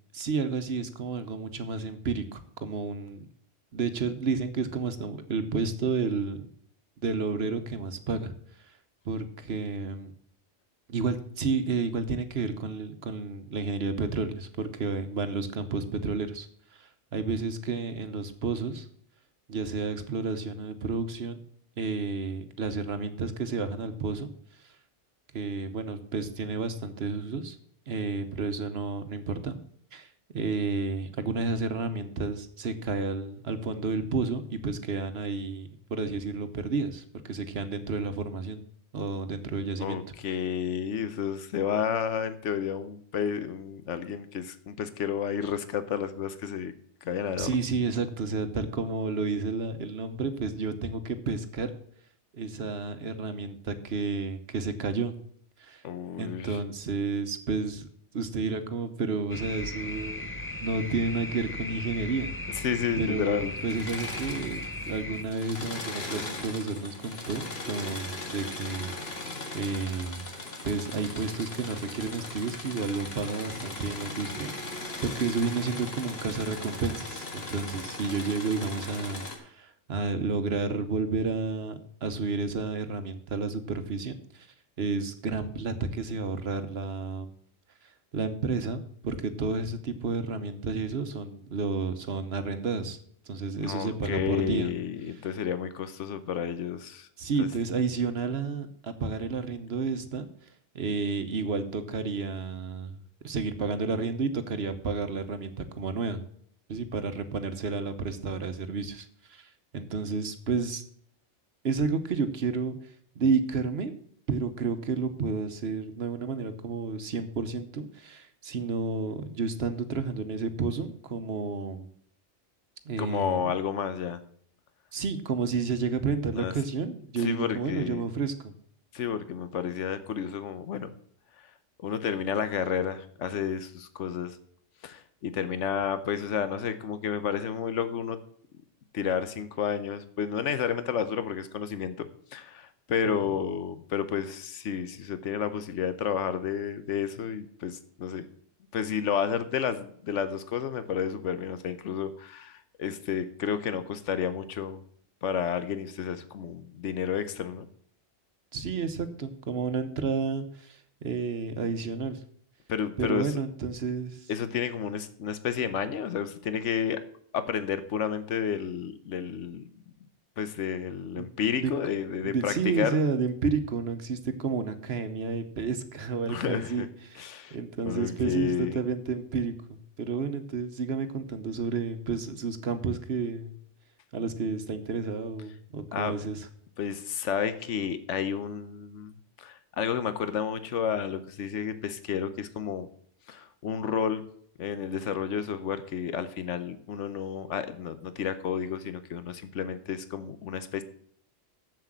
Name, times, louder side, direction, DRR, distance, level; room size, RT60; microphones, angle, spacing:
voice 1, 0.1-3.3 3.7-6.5 7.0-8.3 9.0-10.1 10.9-16.5 16.8-18.9 19.5-21.4 21.8-24.3 25.3-27.6 27.9-29.6 29.9-30.1 30.3-38.6 38.9-40.0 47.4-51.7 52.3-55.2 55.6-55.8 56.2-60.3 60.6-62.3 63.0-69.3 69.5-70.3 70.6-84.5 84.8-87.3 88.1-93.0 93.3-94.7 97.2-100.3 100.7-102.9 103.2-106.2 106.7-110.8 111.6-112.8 113.1-113.9 114.3-121.9 122.8-123.5 124.9-128.3 143.0-143.3 158.5-162.2 163.0-164.3 171.1-171.3 171.6-171.7 172.2-183.6 184.1-186.5, right 4 dB, 60° right, 10 dB, 1.2 m, -31 dB
voice 2, 39.8-46.7 47.0-47.5 55.8-56.6 62.5-63.5 93.6-97.1 97.4-97.5 123.0-124.2 126.3-126.5 127.2-128.1 128.9-130.9 131.8-134.4 134.8-138.2 138.9-148.2 148.7-154.8 155.2-157.7 162.7-163.3 164.3-167.0 167.3-169.7 170.4-173.0 176.3-176.9 177.2-177.6 177.8-178.8 185.9-186.1 186.8-189.1 189.4-192.9 193.3-194.2 194.6-200.8, left 8 dB, 85° left, 12 dB, 1.1 m, -31 dB
sound 1, 59.3-65.2, left 1 dB, 15° left, 0.7 m, -37 dB
Engine / Mechanisms, 63.6-64.9 65.2-79.4, left 2 dB, 60° left, 2.1 m, -39 dB
7.6 x 7.5 x 7.3 m, 0.62 s
omnidirectional pair, 1.2 m